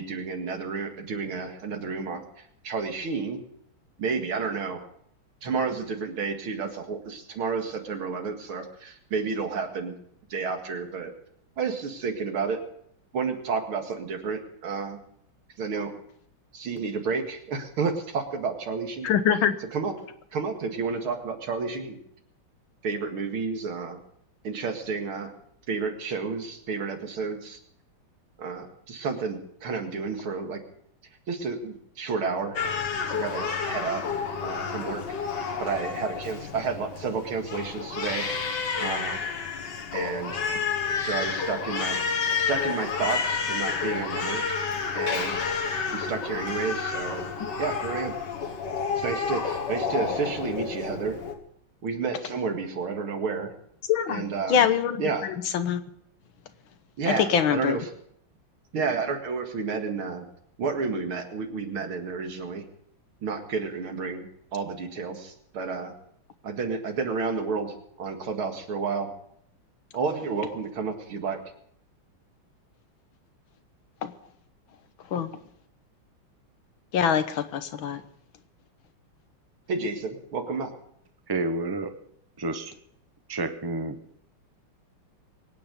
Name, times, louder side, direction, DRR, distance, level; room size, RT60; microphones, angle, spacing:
voice 1, 0.0-3.4 4.0-4.8 5.4-9.9 10.3-11.1 11.6-12.6 13.1-15.0 15.6-15.9 16.5-20.0 20.3-22.0 22.8-24.0 24.4-25.3 25.7-27.6 28.4-30.6 31.3-32.6 33.0-34.0 34.4-35.0 35.6-38.3 38.8-39.2 39.9-40.4 41.0-42.0 42.4-44.6 44.9-45.4 45.9-47.2 47.6-48.1 49.0-51.2 51.8-53.5 54.1-54.7 55.0-55.3 57.0-57.9 58.7-60.3 60.6-62.6 63.2-65.9 66.4-69.1 69.9-71.4 79.7-80.7, right 5 dB, 85° right, 4 dB, 2.8 m, -31 dB
voice 2, 19.0-19.6 53.9-54.2 54.5-55.8 57.1-57.8 74.0-74.1 75.1-75.3 76.9-78.0, left 8 dB, 75° left, 10 dB, 1.8 m, -24 dB
Crying sobbing, 32.6-51.4, left 5 dB, 55° left, 2.2 m, -30 dB
voice 3, 81.3-81.9 82.4-82.7 83.3-84.0, right 2 dB, 20° right, 8 dB, 0.7 m, -29 dB
23.0 x 9.3 x 5.3 m, 0.69 s
omnidirectional pair, 2.3 m